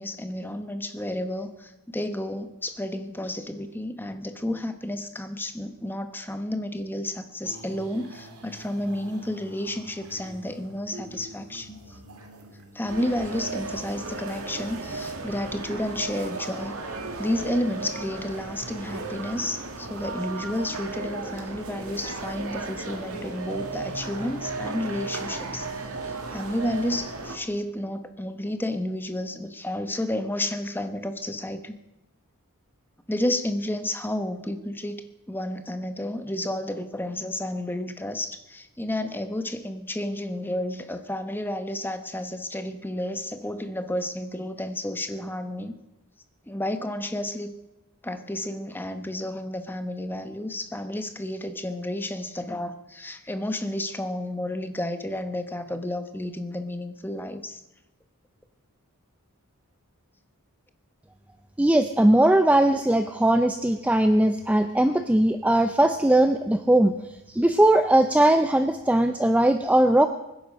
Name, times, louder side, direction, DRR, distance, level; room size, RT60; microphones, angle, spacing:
voice 1, 0.0-12.0 12.7-16.7 17.2-25.7 26.0-31.7 33.1-45.7 46.5-47.5 48.0-57.6, left 1 dB, 10° left, 9 dB, 0.9 m, -31 dB
sound 1, 7.4-27.3, right 1 dB, 85° right, 2.9 m, -45 dB
sound 2, 12.9-27.4, right 3 dB, 65° right, 2.1 m, -35 dB
voice 2, 61.6-66.9 67.3-70.1, right 1 dB, 5° right, 8 dB, 0.4 m, -20 dB
24.0 x 10.0 x 5.3 m, 0.98 s
head